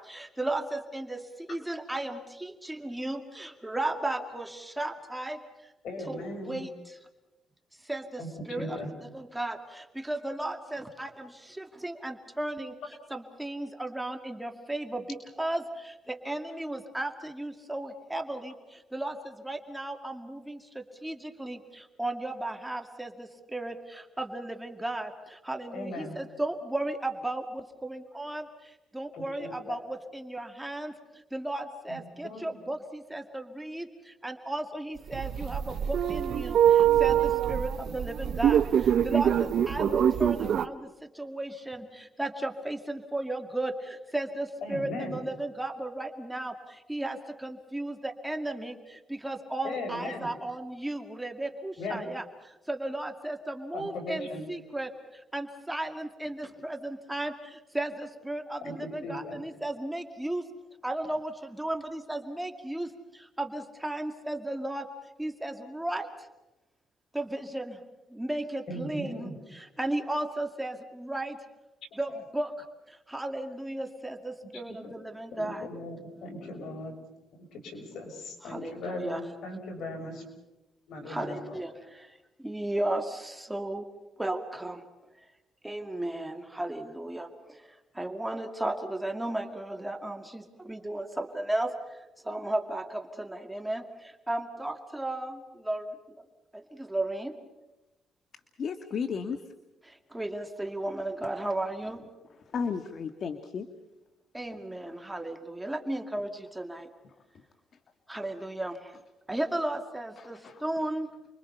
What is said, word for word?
The Lord says, in this season, I am teaching you, Rabakoshatai, to wait, says the Spirit of the living God. Because the Lord says, I am shifting and turning some things around in your favor. Because the enemy was after you so heavily, the Lord says, right now, I'm moving strategically on your behalf, says the Spirit of the living God. Hallelujah. Amen. He says, don't worry about what's going on. Don't worry about what's in your hands. The Lord says, get your books, he says, to read. And also he says, you have a book in you, says the Spirit of the living God. The Lord says, I will turn around the situation that you're facing for your good, says the Spirit of the living God. But right now, he has to confuse the enemy because all Amen. eyes are on you. Amen. So the Lord says to move in secret and silence in this present time, says the Spirit of the living God. And he says, make use, I don't know what you're doing, but he says, make use of this time, says the Lord. He says, write the vision, make it plain. And he also says, write the book. Hallelujah, says the Spirit of the living God. Thank you, Lord. Thank you, Jesus. Thank Hallelujah. You very much. Thank you very much. Hallelujah. You're so welcome. Amen. Hallelujah. I want to talk to, because I know my girl, that um, she's probably doing something else, so I'm her backup tonight. Amen. Um, Doctor Lorraine, I think it's Lorraine. Yes, greetings. Greetings to you, woman of God. How are you? I'm great, thank you. Amen. Hallelujah. Let me encourage you tonight. Hallelujah. I hear the Lord says, the stone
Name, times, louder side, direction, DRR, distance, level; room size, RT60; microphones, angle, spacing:
voice 1, 0.0-5.4 6.1-6.7 7.9-8.8 9.1-12.8 13.1-18.5 18.9-28.5 28.9-30.9 31.3-40.9 41.2-46.5 46.9-52.2 52.7-54.9 55.3-60.4 60.8-62.9 63.4-64.9 65.2-66.1 67.1-67.8 68.1-71.4 72.0-72.5 73.1-75.7 78.4-79.2 81.1-82.1 82.4-83.8 84.2-84.8 85.6-87.3 88.0-91.7 92.3-96.0 96.5-97.4 100.1-102.0 104.3-106.9 108.1-108.8 109.3-111.1, right 1 dB, 10° right, 5 dB, 2.3 m, -35 dB
voice 2, 5.8-6.6 8.2-8.9 25.7-26.2 29.1-29.8 31.9-32.6 39.7-40.0 44.6-45.2 49.6-50.3 51.8-52.0 53.7-54.4 58.6-58.7 59.0-59.4 68.7-69.4 72.1-72.2 74.7-74.9 75.4-77.0 77.3-80.2 80.9-81.6, left 1 dB, 70° left, 3 dB, 6.8 m, -38 dB
sound 1, 35.1-40.7, right 9 dB, 65° right, 0.9 m, -24 dB
voice 3, 98.6-99.5 102.3-103.7 104.5-104.6 107.0-107.4 110.2-110.6, left 6 dB, 55° left, 8 dB, 1.5 m, -35 dB
29.5 x 23.0 x 5.6 m, 1.0 s
cardioid pair, 90°, 0 cm